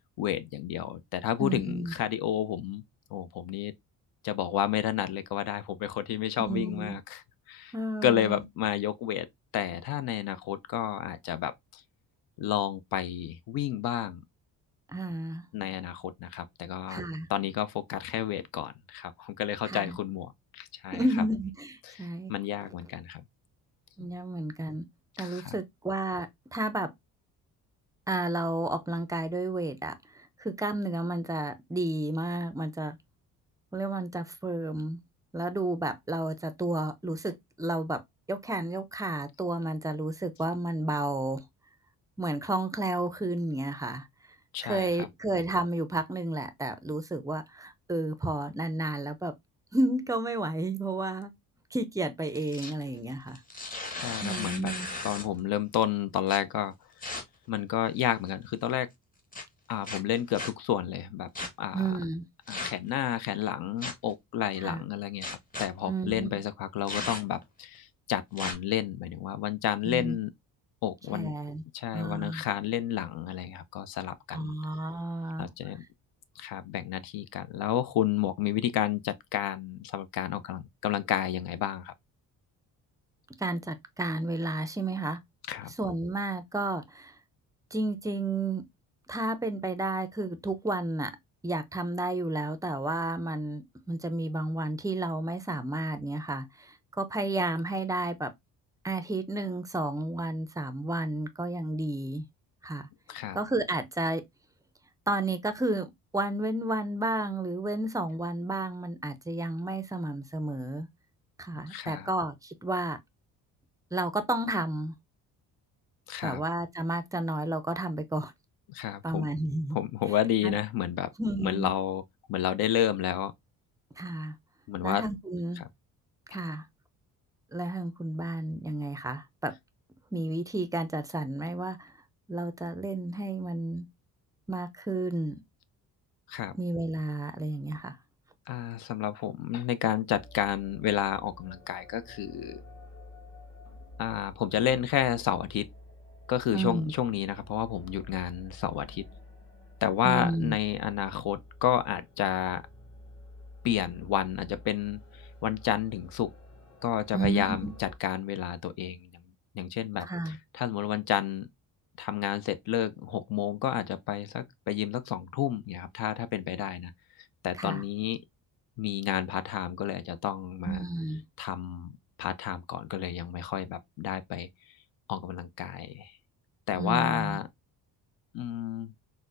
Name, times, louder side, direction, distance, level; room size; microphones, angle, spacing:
voice 1, 0.2-2.8 3.1-3.7 4.2-7.2 7.5-7.7 8.0-9.3 9.5-11.5 12.4-14.2 15.5-17.0 17.3-21.0 21.8-21.9 22.3-23.2 25.2-25.5 44.5-45.1 53.9-54.7 55.0-56.7 57.5-58.9 59.7-61.3 61.6-61.8 62.5-70.3 70.8-71.3 71.7-74.5 75.4-75.8 76.4-81.9 85.5-85.7 103.1-103.4 111.6-112.1 116.1-116.4 118.7-119.3 119.7-121.1 121.4-122.0 122.3-123.3 124.7-125.0 125.6-125.7 136.3-136.5 138.5-142.6 144.0-145.7 146.3-149.0 149.8-152.6 153.6-155.0 155.4-156.3 156.8-159.1 159.5-161.5 162.0-166.9 167.4-168.2 168.8-170.9 171.4-171.9 172.2-174.5 175.1-176.1 176.7-177.5 178.3-178.9, left 11 dB, 65° left, 0.5 m, -31 dB
voice 2, 1.4-1.9 6.4-7.0 7.7-8.4 14.9-15.5 16.9-17.3 19.7-20.0 20.9-22.3 24.0-24.9 25.2-26.9 28.1-33.0 33.7-35.0 35.3-38.0 38.3-41.4 42.2-44.1 44.6-49.3 49.7-51.3 51.7-53.4 54.2-54.9 61.7-62.2 64.6-64.8 65.9-66.3 69.8-70.2 71.1-71.6 71.9-72.4 74.3-75.5 83.4-85.2 85.7-87.1 87.7-88.7 89.1-91.1 91.4-98.3 98.8-102.2 102.6-102.9 103.3-104.2 105.1-110.9 111.4-113.0 113.9-114.9 116.2-118.3 119.0-119.8 120.1-120.2 120.4-120.6 121.2-121.7 124.0-124.3 124.8-125.6 126.3-126.7 127.5-129.5 130.1-131.9 132.3-133.9 134.5-135.4 136.5-138.0 146.5-146.9 150.0-150.6 157.1-157.7 160.0-160.4 167.5-167.8 170.6-171.2 176.7-177.4, right 2 dB, 10° right, 0.4 m, -32 dB
sound 1, 52.2-52.8 53.3-55.4 56.3-56.4 57.0-57.2 57.9-58.3 59.3-59.4 59.8-60.5 61.3-61.5 62.5-62.9 63.8-64.1 65.2-65.7 66.9-67.4 68.4-68.5, left 2 dB, 20° left, 0.9 m, -36 dB
sound 2, 140.1-158.0, left 2 dB, 40° left, 1.3 m, -50 dB
4.0 x 2.0 x 2.4 m
cardioid pair, 80°, 39 cm